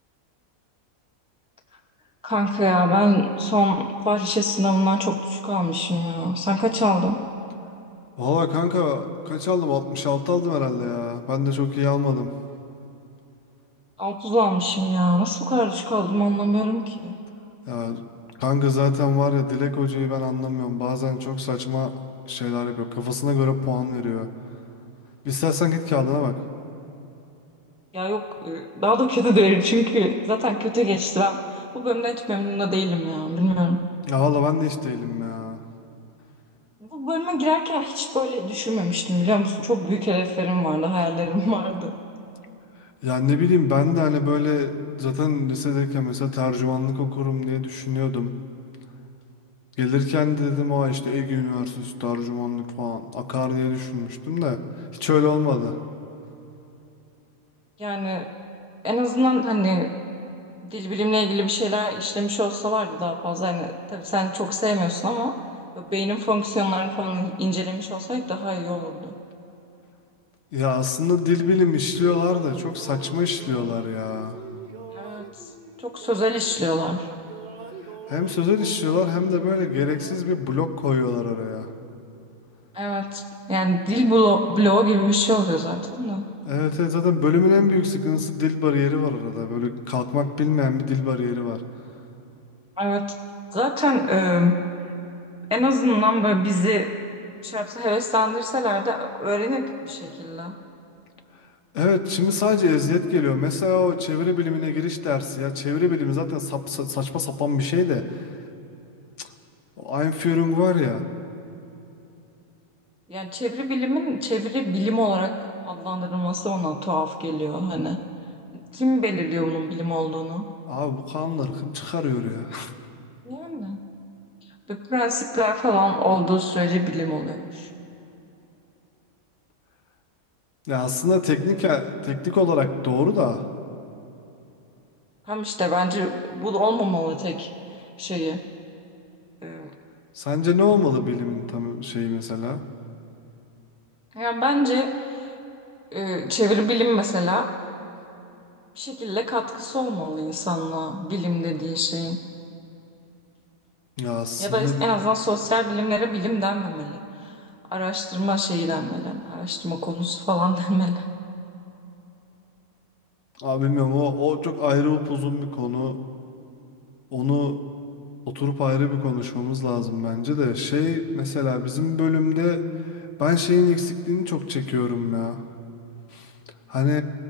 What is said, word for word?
Kanka ya ben son fahişe sınavından çok düşük almışım ya. Sen kaç aldın? Valla kanka kaç aldım? altmış altı aldım herhalde ya. Ben de çok iyi almadım. altmış almışım ya. Nasıl bu kadar düşük aldım anlamıyorum ki. Ya kanka zaten var ya Dilek Hoca'yı ben anlamıyorum. Bazen çok saçma şeyler yapıyor. Kafasına göre puan veriyor. İstersen git kağıdına bak. Ya yok e, daha da kötü değil çünkü zaten kötü geçti. Ben bu bölümden hiç memnun da değilim ya. Bilmiyorum. Ya valla ben de hiç değilim ya. Bu bölüme girerken hiç böyle düşünmemiştim biliyor musun? Çok büyük hedeflerim vardı, hayallerim vardı. Ya ne bileyim ben de hani böyle zaten lisedeyken mesela tercümanlık okurum diye düşünüyordum. Gelirken de dedim o işte Ege Üniversitesi tercümanlık falan akar diye düşünmüştüm de hiç öyle olmadı. Yani en azından hani dil bilimle ilgili bir şeyler işlemiş olsalardı daha fazla. Hani tabii sen çok sevmiyorsun ama beynin fonksiyonlarını falan incelemiş olsaydık daha iyi olurdu. Ya aslında dil bilim işliyorlar da çok saçma işliyorlar ya. Evet. Çok sözel işliyorlar. Hem sözel işliyorlar hem de böyle gereksiz bir blok koyuyorlar oraya. Evet. Yani dil blo bloğu gibi bir şey oluyor zaten de. Evet, evet, zaten bölümün en büyük sıkıntısı dil bariyeri var orada. Böyle kalkmak bilmeyen bir dil bariyeri var. Evet. Zaten e, en azından böyle bizi şey yapsa heveslendirseler de öğrenirdik bir şekilde. Evet, şimdi sadece eziyet geliyor. Mesela o çeviri bilimine giriş dersi ya. Çeviri bilimi zaten sap- sa- saçma sapan bir şey de. O Einführung var ya. Yani çeviri bilimin çeviri bilim olarak adlandırılması ona tuhaf geliyor hani. Kim belirliyor bunun bilim olduğunu? Abi bu kanunları kim çıkarıyor ya? Yani. Ve prensipler falan olduğu sürece bilim oluyormuş. Ya aslında teknik teknik olarak doğru da. Hem işte bence bu da olmamalı tek şeyi. Ee, Sence ne olmalı bilimin tam şeyi mesela? Yani bence e, çeviri bilim mesela bir şekilde katkısı olmalı insanlığa bilim dediği şeyin. Ya Ya da aslında en azından sosyal bilimlere bilim denmemeli. Araştırma şeyi denmeli. Araştırma konusu falan denmeli. abi bilmiyorum o, o çok ayrı upuzun bir konu. Onu oturup ayrı bir konuşmamız lazım bence de. Şey mesela bizim bölümde ben şeyin eksikliğini çok çekiyorum ya. Hani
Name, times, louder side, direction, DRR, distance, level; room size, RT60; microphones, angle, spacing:
voice 1, 2.2-7.2 14.0-17.2 27.9-33.8 36.8-41.9 57.8-58.2 58.8-59.9 60.6-65.3 65.8-69.1 74.9-75.2 75.8-77.1 82.7-83.2 83.5-86.2 92.8-93.1 93.5-94.5 94.8-94.9 95.5-96.9 97.4-100.6 113.1-115.3 115.6-118.0 118.7-120.4 123.2-123.8 124.7-127.7 135.3-137.5 138.0-138.4 139.4-139.7 144.1-145.3 145.9-147.5 148.8-152.2 154.4-157.3 157.7-161.0, left 1 dB, 10° right, 3 dB, 0.3 m, -23 dB
voice 2, 8.2-12.3 17.7-18.0 18.4-21.9 22.3-24.3 25.2-26.3 34.1-35.6 43.0-48.3 49.8-54.6 55.0-55.8 70.5-74.4 78.1-81.7 86.5-91.6 101.7-108.0 109.8-111.0 120.7-122.7 130.7-133.4 140.1-142.6 154.0-154.8 163.4-166.0 167.1-167.6 168.3-172.6 172.9-175.4 176.1-176.3 176.7-177.0, left 6 dB, 60° left, 7 dB, 1.0 m, -23 dB
sound 1, 71.6-76.9 77.2-80.2, right 7 dB, 45° right, 0.6 m, -42 dB
27.0 x 18.0 x 2.6 m, 2.9 s
omnidirectional pair, 1.5 m